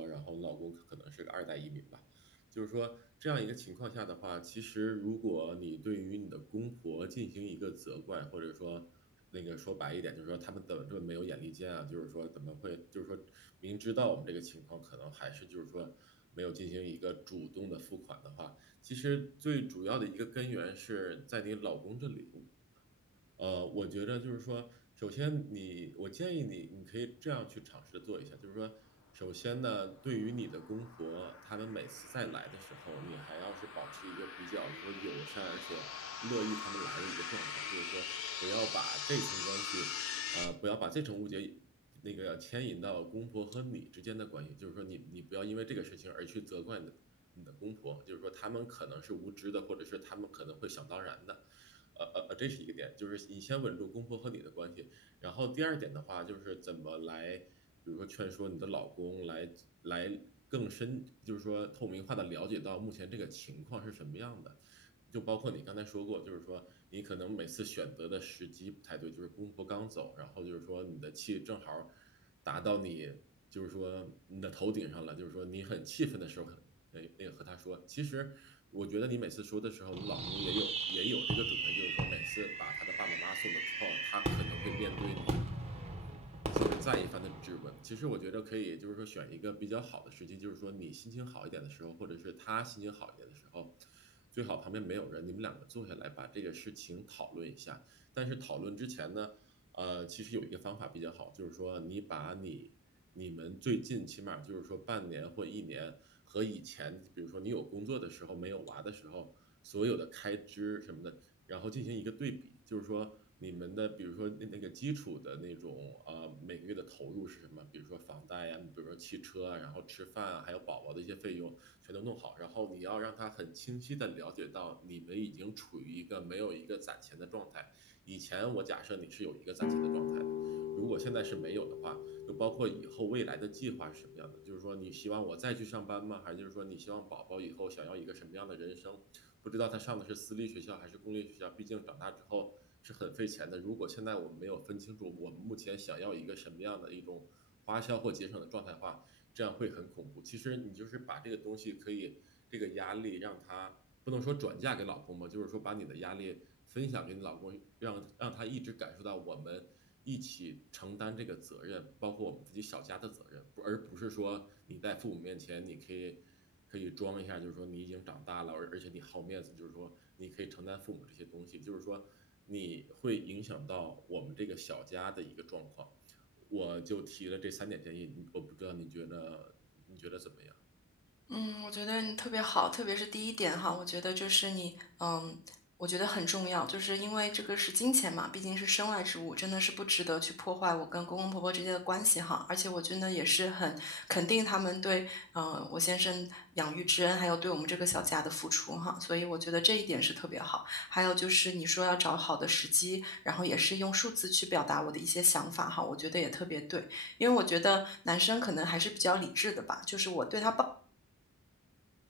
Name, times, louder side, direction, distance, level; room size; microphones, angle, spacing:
voice 1, 0.0-8.8 9.3-22.4 23.4-24.7 25.0-28.7 29.1-35.9 36.2-38.1 38.4-39.9 40.3-41.6 42.0-46.9 47.4-57.4 57.9-59.5 59.8-60.3 60.5-66.6 66.9-72.1 72.5-73.2 73.5-76.6 76.9-85.4 86.1-86.2 86.5-99.3 99.7-102.7 103.1-109.3 109.6-111.2 111.5-113.1 113.4-132.0 132.3-142.5 142.8-147.2 147.7-149.0 149.4-152.1 152.5-153.7 154.1-156.4 156.7-159.6 160.0-166.2 166.7-169.9 170.2-172.0 172.5-175.9 176.5-179.5 179.9-180.5, right 4 dB, 50° right, 0.5 m, -41 dB
sound 1, 29.6-40.5, left 7 dB, 80° left, 0.9 m, -42 dB
Fireworks, 79.9-88.1, right 3 dB, 30° right, 1.0 m, -37 dB
sound 2, 129.6-135.3, left 8 dB, 40° left, 1.1 m, -41 dB
voice 2, 181.3-210.6, left 2 dB, 15° left, 0.9 m, -33 dB
7.0 x 4.7 x 5.7 m
head